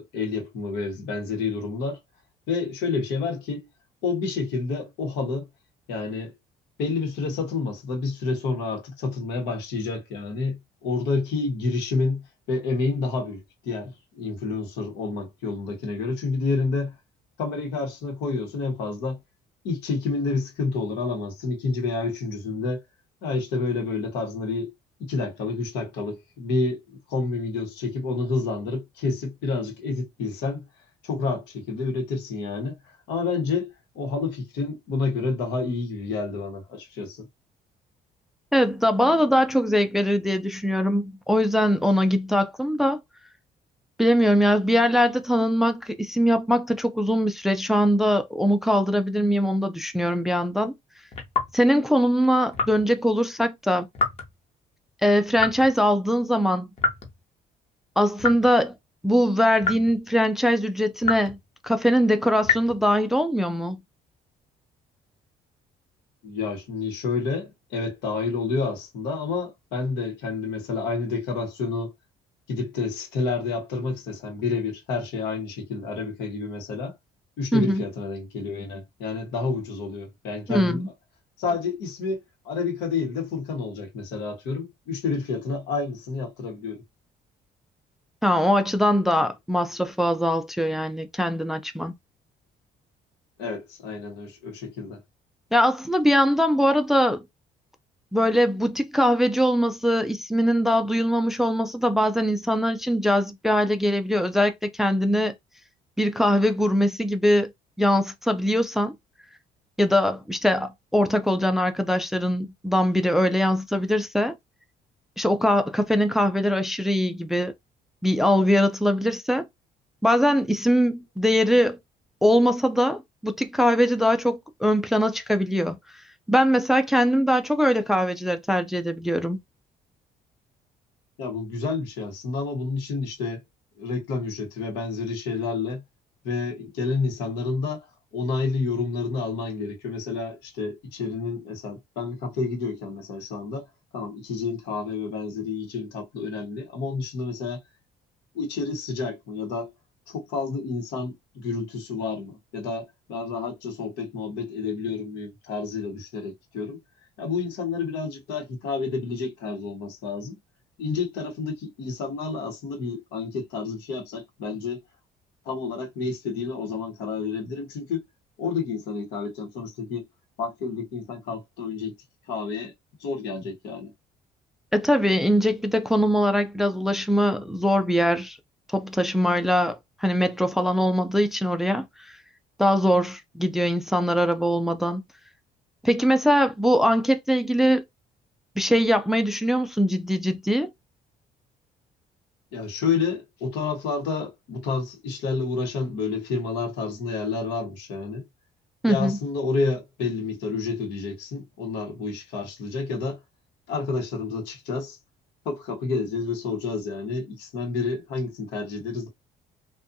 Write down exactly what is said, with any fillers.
el yapımı ve benzeri durumlar. Ve şöyle bir şey var ki o bir şekilde o halı yani belli bir süre satılmasa da bir süre sonra artık satılmaya başlayacak yani. Oradaki girişimin ve emeğin daha büyük diğer influencer olmak yolundakine göre. Çünkü diğerinde kamerayı karşısına koyuyorsun, en fazla ilk çekiminde bir sıkıntı olur, alamazsın. İkinci veya üçüncüsünde ya işte böyle böyle tarzında bir iki dakikalık, üç dakikalık bir kombi videosu çekip onu hızlandırıp kesip birazcık edit bilsen çok rahat bir şekilde üretirsin yani. Ama bence o halı fikrin buna göre daha iyi gibi geldi bana açıkçası. Evet, da bana da daha çok zevk verir diye düşünüyorum. O yüzden ona gitti aklım da. Bilemiyorum ya, bir yerlerde tanınmak, isim yapmak da çok uzun bir süreç. Şu anda onu kaldırabilir miyim onu da düşünüyorum bir yandan. Senin konumuna dönecek olursak da e, franchise aldığın zaman aslında bu verdiğin franchise ücretine kafenin dekorasyonu da dahil olmuyor mu? Ya şimdi şöyle, evet dahil oluyor aslında ama ben de kendi mesela aynı dekorasyonu gidip de sitelerde yaptırmak istesem birebir her şey aynı şekilde Arabica gibi mesela Hı üçte bir hı. fiyatına denk geliyor yine. Yani daha ucuz oluyor. Ben Hı. kendim sadece ismi Arabica değil de Furkan olacak mesela atıyorum. Üçte bir fiyatına aynısını yaptırabiliyorum. Ha, o açıdan da masrafı azaltıyor yani kendin açman. Evet, aynen o, o şekilde. Ya aslında bir yandan bu arada böyle butik kahveci olması, isminin daha duyulmamış olması da bazen insanlar için cazip bir hale gelebiliyor. Özellikle kendini bir kahve gurmesi gibi yansıtabiliyorsan ya da işte ortak olacağın arkadaşlarından biri öyle yansıtabilirse, işte o ka- kafenin kahveleri aşırı iyi gibi bir algı yaratılabilirse, bazen isim değeri olmasa da butik kahveci daha çok ön plana çıkabiliyor. Ben mesela kendim daha çok öyle kahvecileri tercih edebiliyorum. Ya bu güzel bir şey aslında ama bunun için işte reklam ücreti ve benzeri şeylerle ve gelen insanların da onaylı yorumlarını alman gerekiyor. Mesela işte içerinin, mesela ben bir kafeye gidiyorken mesela şu anda tamam içeceğim kahve ve benzeri yiyeceğim tatlı önemli ama onun dışında mesela bu içeri sıcak mı ya da çok fazla insan gürültüsü var mı ya da ben rahatça sohbet muhabbet edebiliyorum muyum tarzıyla düşünerek gidiyorum. Ya bu insanlara birazcık daha hitap edebilecek tarz olması lazım. İncek tarafındaki insanlarla aslında bir anket tarzı bir şey yapsak bence tam olarak ne istediğime o zaman karar verebilirim. Çünkü oradaki insana hitap edeceğim. Sonuçtaki Bahçeli'deki insan kalkıp da önceki kahveye zor gelecek yani. E tabii İncek bir de konum olarak biraz ulaşımı zor bir yer. Toplu taşımayla hani metro falan olmadığı için oraya daha zor gidiyor insanlar araba olmadan. Peki mesela bu anketle ilgili bir şey yapmayı düşünüyor musun ciddi ciddi? Ya şöyle, o taraflarda bu tarz işlerle uğraşan böyle firmalar tarzında yerler varmış yani. Hı Ya hı. aslında oraya belli miktar ücret ödeyeceksin. Onlar bu işi karşılayacak ya da arkadaşlarımıza çıkacağız. Kapı kapı gezeceğiz ve soracağız yani. İkisinden biri hangisini tercih ederiz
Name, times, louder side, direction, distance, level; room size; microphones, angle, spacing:
voice 1, 0.0-2.0 2.5-3.7 4.0-5.5 5.9-6.3 6.8-16.9 17.4-19.2 19.6-22.8 23.2-24.7 25.0-30.7 31.0-32.8 33.1-37.3 66.2-71.9 72.5-77.0 77.4-80.8 81.4-86.8 93.4-95.0 131.2-133.4 133.8-135.8 136.2-137.8 138.1-143.7 143.9-147.6 148.3-149.7 150.1-156.8 157.2-160.4 160.8-164.8 165.4-168.0 168.4-170.1 170.4-171.9 172.3-172.7 173.0-173.9 192.5-198.2 198.9-203.2 203.7-205.0 205.4-209.1, left 4 dB, 90° left, 1.0 m, -29 dB
voice 2, 38.5-43.0 44.0-50.7 51.5-53.9 55.0-56.7 58.0-58.8 59.0-61.4 61.6-63.8 77.5-77.8 80.5-80.9 88.2-91.9 95.5-97.2 98.1-105.3 106.0-107.5 107.8-108.9 109.8-114.4 115.2-117.5 118.0-119.5 120.0-121.8 122.2-125.8 126.3-129.4 174.7-178.4 178.7-182.1 182.6-185.0 185.8-187.8 188.6-190.7 198.8-199.2, equal, ahead, 0.3 m, -22 dB
sound 1, 51.1-51.6 52.5-52.9 53.9-54.3 55.4-55.8 56.8-57.2 58.2-58.5 59.6-60.0 61.0-61.4 62.4-62.8, left 4 dB, 40° left, 0.8 m, -27 dB
2.5 x 2.3 x 2.6 m
cardioid pair, 110°, 17 cm